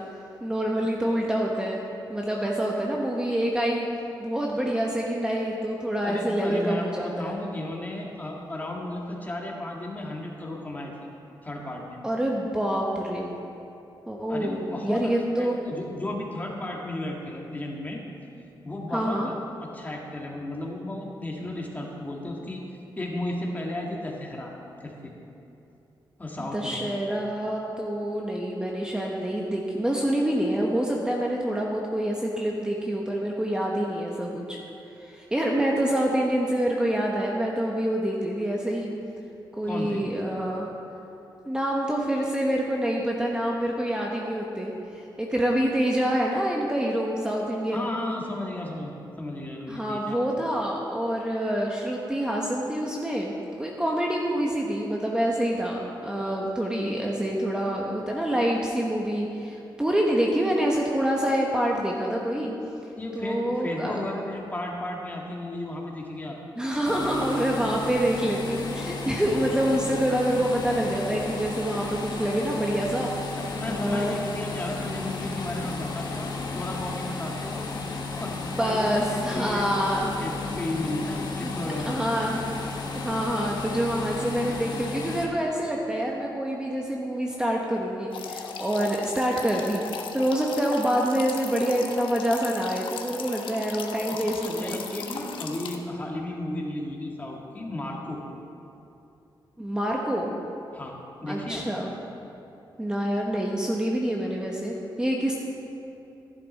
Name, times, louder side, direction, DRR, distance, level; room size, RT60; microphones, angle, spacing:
voice 1, 0.4-1.8 2.1-3.9 4.2-7.4 12.0-13.4 14.1-15.6 18.9-19.3 26.4-34.6 35.0-38.9 39.6-40.7 41.4-47.9 49.7-62.5 63.1-64.0 66.6-73.3 73.7-74.2 78.6-80.1 81.4-81.6 81.8-82.4 82.9-94.8 99.6-100.3 101.3-101.9 102.8-105.4, right 1 dB, 10° right, -2 dB, 1.1 m, -26 dB
voice 2, 6.0-11.1 11.4-12.0 14.3-18.0 18.6-19.3 19.6-24.5 24.8-25.1 26.2-26.9 39.6-40.1 47.7-50.2 63.0-66.4 73.3-77.7 78.1-79.7 80.2-82.0 94.2-98.2 100.7-101.8, left 1 dB, 20° left, -1 dB, 1.9 m, -34 dB
sound 1, 66.8-85.3, left 3 dB, 60° left, 1.7 m, -34 dB
sound 2, 88.1-95.8, left 5 dB, 80° left, 1.0 m, -37 dB
15.0 x 11.0 x 4.2 m, 2.8 s
wide cardioid pair, 110°, 9 cm